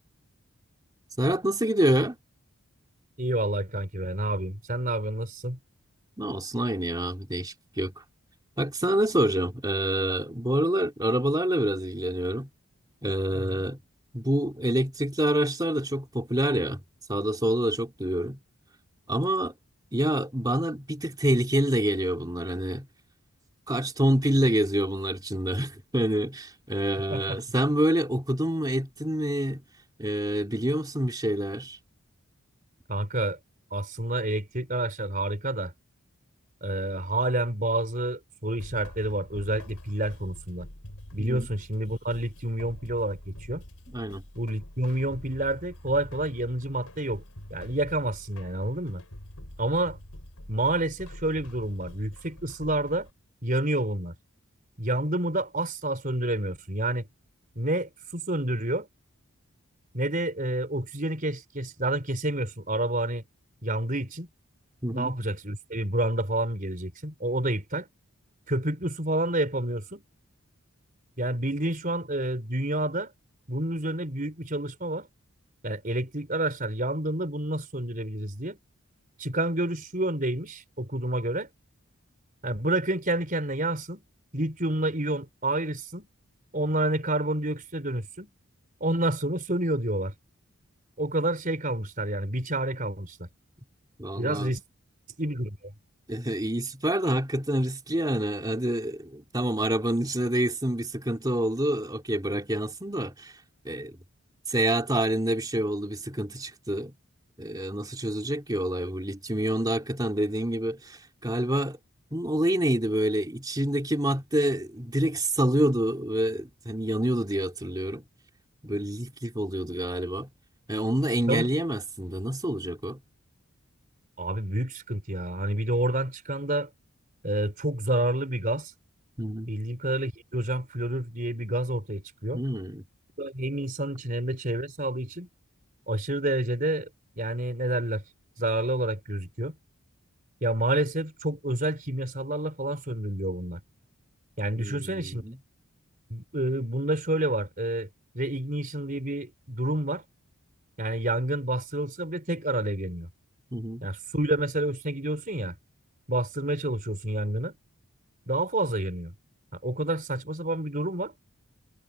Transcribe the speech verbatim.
Serhat nasıl gidiyor? İyi vallahi kanki be, ne yapayım? Sen ne yapıyorsun, nasılsın? Ne olsun aynı ya. Bir değişiklik yok. Bak sana ne soracağım. Ee, bu aralar arabalarla biraz ilgileniyorum. Hı hı. Ee, bu elektrikli araçlar da çok popüler ya. Sağda solda da çok duyuyorum. Ama ya bana bir tık tehlikeli de geliyor bunlar. Hani kaç ton pille geziyor bunlar içinde. Hani e, sen böyle okudun mu ettin mi? E, biliyor musun bir şeyler? Kanka, aslında elektrikli araçlar harika da e, halen bazı soru işaretleri var. Özellikle piller konusunda. Biliyorsun şimdi bunlar lityum iyon pil olarak geçiyor. Aynen. Bu lityum iyon pillerde kolay kolay yanıcı madde yok. Yani yakamazsın, yani anladın mı? Ama maalesef şöyle bir durum var. Yüksek ısılarda yanıyor bunlar. Yandı mı da asla söndüremiyorsun. Yani ne su söndürüyor, ne de e, oksijeni kes, kes, zaten kesemiyorsun. Araba hani yandığı için Hı ne hı. yapacaksın? Üstüne bir branda falan mı geleceksin? O, o da iptal. Köpüklü su falan da yapamıyorsun. Yani bildiğin şu an e, dünyada bunun üzerine büyük bir çalışma var. Yani elektrikli araçlar yandığında bunu nasıl söndürebiliriz diye. Çıkan görüş şu yöndeymiş okuduğuma göre. Yani bırakın kendi kendine yansın. Lityumla iyon ayrışsın. Onlar hani karbondioksite dönüşsün. Ondan sonra sönüyor diyorlar. O kadar şey kalmışlar, yani bir çare kalmışlar. Biraz Vallahi riskli bir durum ya. iyi süper de hakikaten riskli yani. Hadi tamam arabanın içinde değilsin bir sıkıntı oldu. Okey bırak yansın da e, seyahat halinde bir şey oldu bir sıkıntı çıktı. E, nasıl çözecek ki olay bu? Lityum iyon da hakikaten dediğin gibi galiba bunun olayı neydi böyle? İçindeki madde direkt salıyordu ve hani yanıyordu diye hatırlıyorum. Böyle lif lif oluyordu galiba. E, onu da Tabii. engelleyemezsin de nasıl olacak o? Abi büyük sıkıntı ya. Hani bir de oradan çıkan da e, çok zararlı bir gaz. Hı hı. Bildiğim kadarıyla hidrojen florür diye bir gaz ortaya çıkıyor. Hmm. Bu da hem insan için hem de çevre sağlığı için aşırı derecede, yani ne derler, zararlı olarak gözüküyor. Ya maalesef çok özel kimyasallarla falan söndürülüyor bunlar. Yani düşünsene şimdi, Hmm. e, bunda şöyle var. E, reignition diye bir durum var. Yani yangın bastırılsa bile tekrar alevleniyor. Hı hı. Yani suyla mesela üstüne gidiyorsun ya, bastırmaya çalışıyorsun yangını. Daha fazla yanıyor. Ha, o kadar saçma sapan bir durum var.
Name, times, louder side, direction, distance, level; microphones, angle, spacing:
voice 1, 1.2-2.2 6.2-8.0 8.6-12.5 13.0-13.8 14.1-16.8 17.1-18.4 19.1-19.5 19.9-22.9 23.7-29.6 30.0-31.8 41.2-41.5 43.9-44.3 64.8-65.2 94.0-94.5 96.1-103.3 103.6-104.0 104.5-106.9 107.4-111.8 112.1-118.0 118.6-120.3 120.7-123.0 129.2-129.5 132.3-132.8 144.6-145.4 153.5-153.9, right 1 dB, 15° right, 3.1 m, -27 dB
voice 2, 3.2-5.6 13.3-13.6 27.1-27.4 32.9-33.4 33.7-35.7 36.6-40.7 41.1-43.6 44.4-47.2 47.5-49.0 49.6-50.0 50.5-53.1 53.4-54.1 54.8-57.1 57.5-58.9 59.9-63.2 63.6-64.3 64.9-67.9 68.5-70.0 71.2-73.1 73.5-75.1 75.6-78.6 79.2-81.5 82.4-84.0 84.3-86.1 86.5-88.3 88.8-90.1 91.0-93.3 94.2-94.6 95.2-95.6 121.3-121.5 124.2-126.7 127.2-128.7 129.5-132.4 133.2-135.3 135.9-136.9 137.2-138.0 138.4-139.6 140.4-143.6 144.4-145.2 146.1-147.9 148.1-150.0 150.8-153.1 153.8-155.5 156.1-157.5 158.3-159.1 159.6-161.1, right 1 dB, 35° right, 4.6 m, -29 dB
sound 1, 38.6-53.1, left 1 dB, 80° left, 4.0 m, -46 dB
head